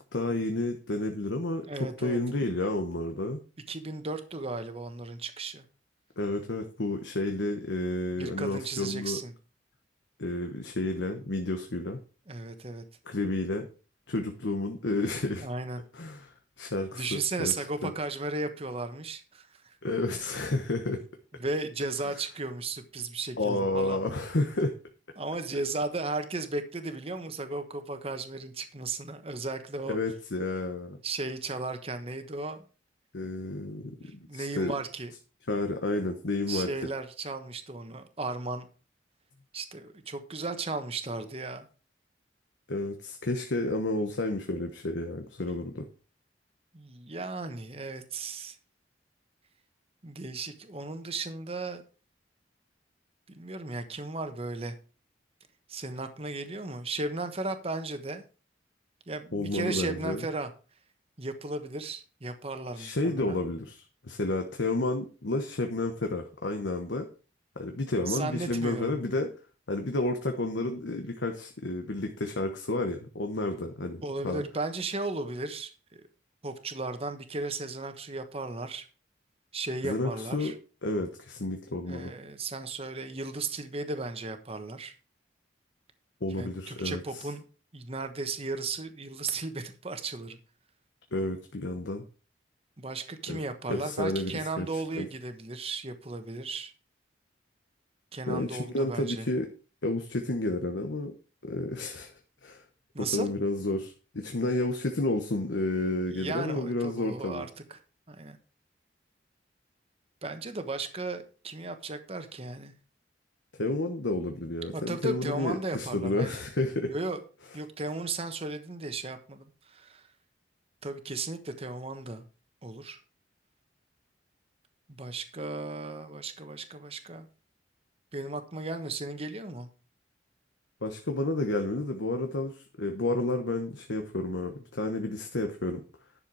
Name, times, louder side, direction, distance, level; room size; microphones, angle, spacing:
voice 1, 0.1-3.4 6.2-9.2 10.2-12.0 13.1-13.7 14.1-15.5 15.9-17.5 17.8-17.9 19.8-21.0 23.4-24.7 29.9-31.0 33.1-33.9 34.3-34.7 35.5-36.7 42.7-45.9 59.3-60.3 62.7-67.1 67.6-69.3 69.7-74.4 79.8-80.5 80.8-82.1 86.2-87.0 91.1-92.0 93.3-93.4 93.7-95.1 98.3-99.5 99.8-101.1 101.4-102.1 102.4-102.6 103.0-107.5 113.6-116.9 130.8-135.8, left 2 dB, 85° left, 1.2 m, -31 dB
voice 2, 1.7-2.2 3.7-5.6 8.2-9.3 12.3-12.8 15.4-15.8 16.9-19.7 21.4-24.0 25.2-30.0 31.0-32.6 34.0-35.1 36.5-38.7 39.5-41.7 46.7-48.6 50.0-51.8 53.3-54.7 55.7-58.2 59.1-60.5 61.2-63.4 68.0-69.0 74.0-76.0 76.4-78.9 79.5-80.5 81.8-84.9 86.4-87.4 87.7-90.4 92.8-96.7 98.1-99.3 102.9-103.3 106.1-107.8 108.1-108.4 110.2-112.7 114.7-116.4 116.9-117.2 117.5-120.1 120.8-122.2 122.6-123.0 124.9-127.3 128.1-129.7, right 3 dB, 35° right, 1.2 m, -35 dB
10.5 x 6.8 x 4.8 m
head